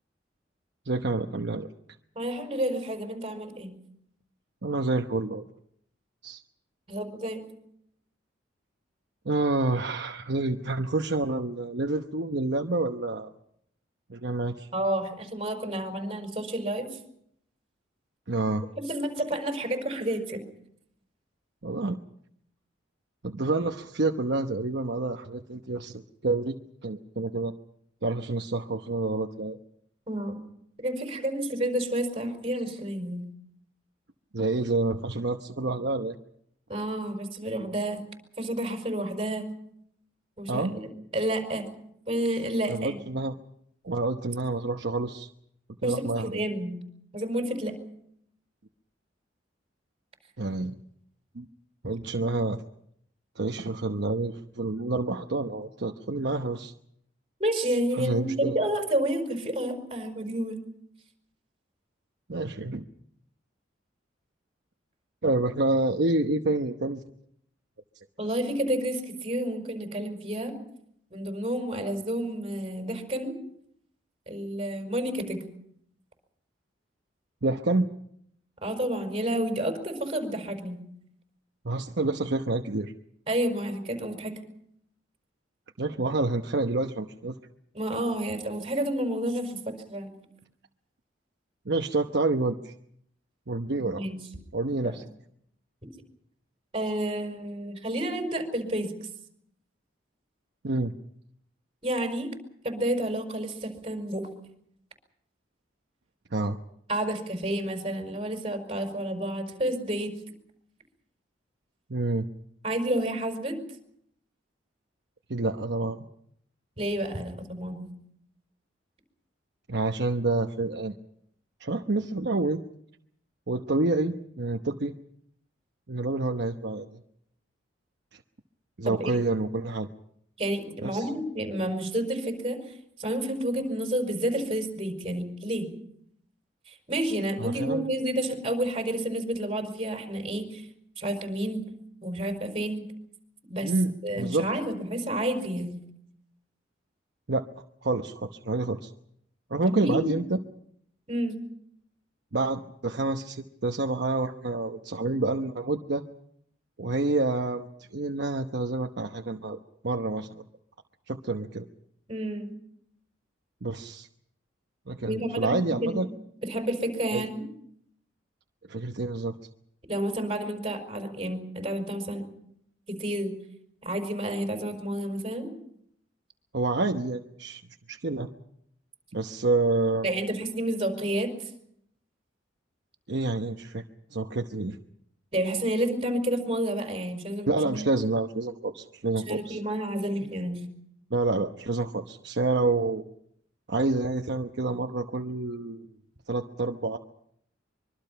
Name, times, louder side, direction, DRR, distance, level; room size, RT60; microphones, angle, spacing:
voice 1, 0.9-1.7 4.6-5.4 6.2-6.4 9.2-13.3 14.1-14.7 18.3-18.6 21.6-22.0 23.2-26.6 26.8-27.5 28.0-29.6 34.3-36.1 40.5-40.8 42.7-43.3 43.8-45.3 45.8-46.4 50.4-50.7 51.3-51.5 51.8-52.6 53.4-56.7 57.9-58.5 62.3-62.8 65.2-67.0 77.4-77.9 81.6-82.9 85.8-87.4 91.7-92.7 93.5-94.0 94.5-95.0 100.6-100.9 106.3-106.6 111.9-112.3 115.3-116.0 119.7-120.9 121.6-122.6 123.5-124.9 125.9-127.0 128.8-129.9 130.8-131.1 137.4-137.9 143.6-144.5 147.3-147.4 147.8-148.9 149.5-150.4 152.3-156.0 156.8-159.6 159.8-160.4 161.1-161.7 163.6-164.1 164.9-166.1 167.1-167.3 168.7-169.3 176.5-177.6 177.9-178.3 179.1-180.1 183.1-183.8 184.1-184.8 187.5-189.6 191.1-193.0 193.7-195.8 196.3-197.0, right 2 dB, 65° right, 4 dB, 1.0 m, -28 dB
voice 2, 2.2-3.7 6.9-7.5 14.7-16.9 18.8-20.4 30.1-30.4 30.8-33.2 36.7-38.0 38.4-39.5 40.4-40.9 41.1-41.7 42.1-43.0 45.8-46.8 47.1-47.7 57.4-60.6 68.2-70.5 71.1-73.4 74.3-75.4 78.6-80.8 83.3-84.4 87.7-90.1 93.8-94.2 94.8-95.0 96.7-99.0 101.8-102.3 102.6-104.3 106.9-110.1 112.6-113.6 116.8-117.8 128.8-129.2 130.4-132.6 133.0-135.7 136.7-140.6 141.0-141.6 142.0-142.9 143.5-143.7 144.0-145.8 149.7-150.2 151.1-151.4 162.1-162.5 165.0-166.0 166.4-167.4 169.9-172.3 172.9-173.4 173.8-175.5 180.0-181.3 185.3-187.8 189.2-190.6, right 1 dB, 30° right, 5 dB, 5.2 m, -30 dB
25.0 x 23.5 x 5.8 m, 0.70 s
head